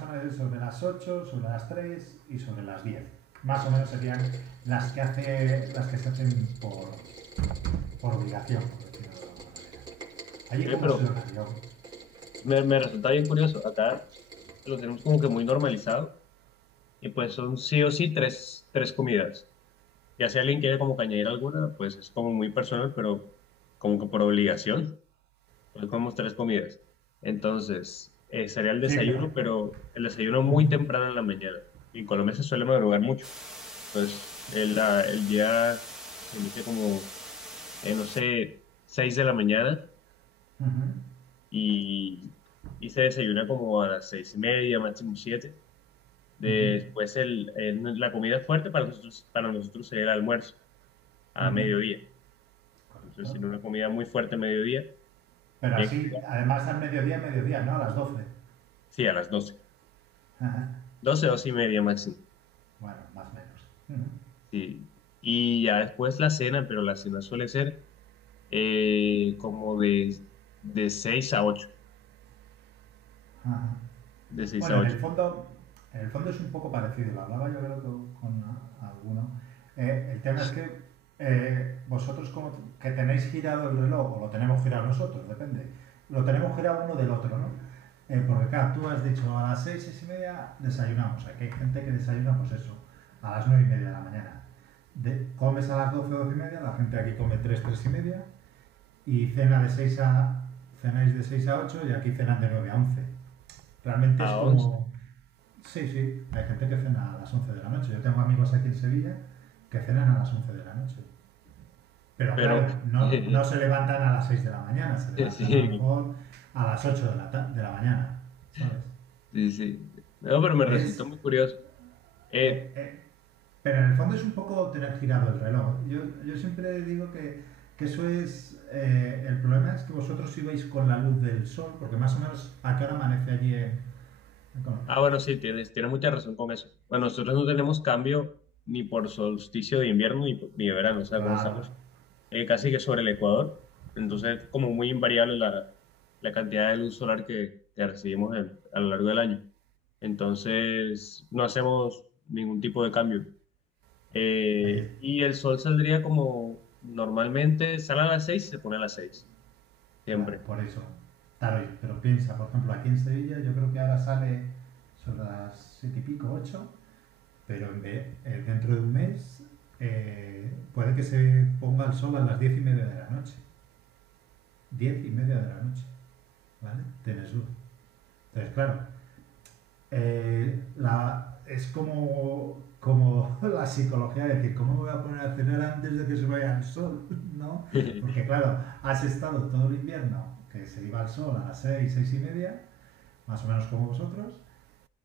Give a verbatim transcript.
sobre las ocho, sobre las tres y sobre las diez. Más o menos serían las que, hace, las que se hacen por, por obligación, por decirlo de alguna manera. Allí sí, como se lo me, me resulta bien curioso. Acá lo tenemos como que muy normalizado. Y pues son sí o sí tres, tres comidas. Ya si alguien quiere como que añadir alguna, pues es como muy personal, pero como que por obligación. Pues comemos tres comidas. Entonces, eh, sería el desayuno, sí, pero el desayuno muy temprano en la mañana. Y en Colombia se suele madrugar mucho. Pues el, la, el día se inicia como, eh, no sé, seis de la mañana. Uh-huh. y, y se desayuna como a las seis y media, máximo siete. Después el, el, la comida fuerte para nosotros, para nosotros sería el almuerzo a uh-huh. mediodía. Entonces, uh-huh. tiene una comida muy fuerte a mediodía. Pero y así, además al mediodía, mediodía, ¿no? A las doce. Sí, a las doce. Uh-huh. doce, doce y media máximo. Bueno, más o menos. Uh-huh. Sí. Y ya después la cena, pero la cena suele ser eh, como de, de seis a ocho. Uh-huh. De seis bueno, a ocho. En el fondo... En el fondo es un poco parecido, lo hablaba yo creo que con alguno. Eh, el tema es que eh, vosotros como que tenéis girado el reloj, o lo tenemos girado nosotros, depende, lo tenemos girado uno del otro, ¿no? Eh, porque claro, tú has dicho a las seis, seis y media desayunamos, aquí hay gente que desayuna pues eso, a las nueve y media de la mañana. De, comes a las doce, doce y media, la gente aquí come tres, tres y media, y cena de seis a, cenáis de seis a ocho y aquí cenan de nueve a once. Realmente es como... Sí, sí, hay gente que cena a las once de la noche. Yo tengo amigos aquí en Sevilla que cenan a las once de la noche. Pero, Pero claro, no, eh, no se levantan a las seis de la mañana, se levantan sí. a lo mejor a las ocho de la, de la mañana, ¿sabes? Sí, sí. No, pero me es, resultó muy curioso. Eh, eh, pero en el fondo es un poco tener girado el reloj. Yo, yo siempre digo que, que eso es... Eh, el problema es que vosotros ibais con la luz del sol, porque más o menos a qué hora amanece allí en... Ah, bueno, sí, tienes, tienes mucha razón con eso. Bueno, nosotros no tenemos cambio ni por solsticio de invierno ni, ni de verano, o sea, claro. estamos eh, casi que sobre el ecuador, entonces como muy invariable la, la cantidad de luz solar que, que recibimos en, a lo largo del año. Entonces no hacemos ningún tipo de cambio. Eh, y el sol saldría como normalmente, sale a las seis, se pone a las seis, siempre. Claro, por eso. Claro, pero piensa, por ejemplo, aquí en Sevilla yo creo que ahora sale sobre las siete y pico, ocho, pero en vez, eh, dentro de un mes eh, puede que se ponga el sol a las diez y media de la noche. Diez y media de la noche, ¿vale? Tienes luz. Entonces, claro, eh, la, es como, como la psicología de decir, ¿cómo me voy a poner a cenar antes de que se vaya el sol? ¿No? Porque claro, has estado todo el invierno que se iba al sol a las seis, seis y media, más o menos como vosotros,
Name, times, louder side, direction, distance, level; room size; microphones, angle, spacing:
voice 1, 0.0-3.1 3.4-7.0 7.4-9.3 10.5-11.6 28.8-29.3 30.5-30.8 40.6-41.0 46.4-46.8 51.4-51.8 53.2-53.5 55.6-58.3 60.4-60.8 62.8-63.4 63.9-64.1 73.4-73.8 74.6-75.5 75.9-79.4 79.8-80.8 81.2-85.7 86.1-87.7 88.1-92.8 93.2-94.4 95.0-98.2 99.1-100.5 100.8-103.2 103.8-104.8 105.6-109.2 109.7-111.0 112.2-116.2 116.5-118.2 118.6-118.8 120.7-121.0 122.4-123.0 123.6-127.4 127.8-128.4 128.7-133.8 134.5-134.9 141.1-141.7 144.1-144.2 154.6-154.9 160.1-160.9 161.4-164.5 165.1-165.6 165.8-166.7 167.5-169.3 169.8-173.3 174.7-175.8 176.6-177.5 178.3-178.9 179.9-192.6 193.3-194.3, right 9 dB, 60° right, 0.7 m, -28 dB
Rain, 3.5-16.0, right 3 dB, 20° right, 2.2 m, -49 dB
voice 2, 10.6-11.0 12.4-14.0 14.7-16.1 17.0-19.4 20.2-23.2 23.8-24.9 25.7-26.7 27.2-31.6 31.9-33.2 33.9-35.8 36.3-37.0 37.8-38.5 38.9-39.8 41.5-42.3 42.8-45.5 46.4-50.5 51.4-52.0 53.0-54.9 55.8-56.2 59.0-59.5 61.0-62.2 64.5-64.9 65.2-67.7 68.5-70.2 70.6-71.7 74.3-74.9 80.4-80.5 104.2-104.6 112.4-112.6 113.0-113.4 115.2-115.8 118.5-118.7 119.3-119.9 120.2-121.6 122.3-122.6 134.9-136.6 136.9-138.3 138.7-141.6 142.3-143.5 144.0-145.6 146.2-147.5 147.8-149.4 150.0-152.0 152.3-153.2 154.1-156.6 156.8-159.2 160.1-160.4 187.7-188.0, left 7 dB, 30° left, 1.0 m, -27 dB
sound 1, 33.2-38.2, equal, 5° right, 2.0 m, -42 dB
20.0 x 12.5 x 2.9 m
cardioid pair, 160°, 19 cm